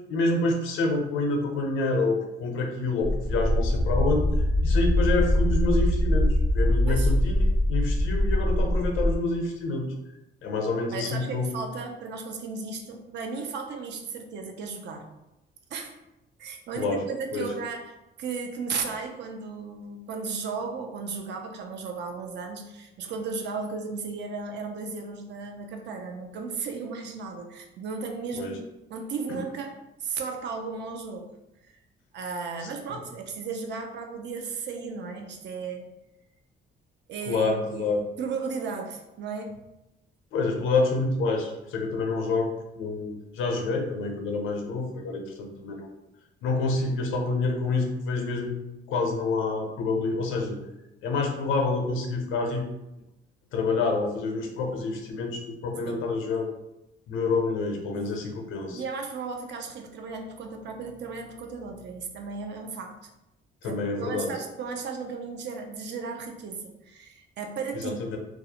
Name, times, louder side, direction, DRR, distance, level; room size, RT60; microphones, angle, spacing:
voice 1, 0.1-4.3 4.6-9.9 10.4-11.5 16.7-17.1 17.3-17.5 28.4-28.5 29.3-29.4 37.3-38.0 40.3-45.9 46.4-48.6 48.9-50.6 51.0-52.7 53.5-56.6 57.1-58.8 63.6-64.3 67.7-68.2, left 3 dB, 85° left, 2 dB, 0.5 m, -27 dB
sound 1, 3.0-9.2, left 1 dB, 20° left, 0.4 m, -23 dB
voice 2, 10.9-15.1 15.7-16.0 16.4-17.9 18.2-31.3 31.6-31.7 32.1-35.9 37.1-39.6 55.9-56.0 57.9-58.4 58.7-63.0 63.6-68.1, right 4 dB, 60° right, 4 dB, 0.5 m, -35 dB
2.3 x 2.0 x 2.8 m, 0.92 s
cardioid pair, 90°, 20 cm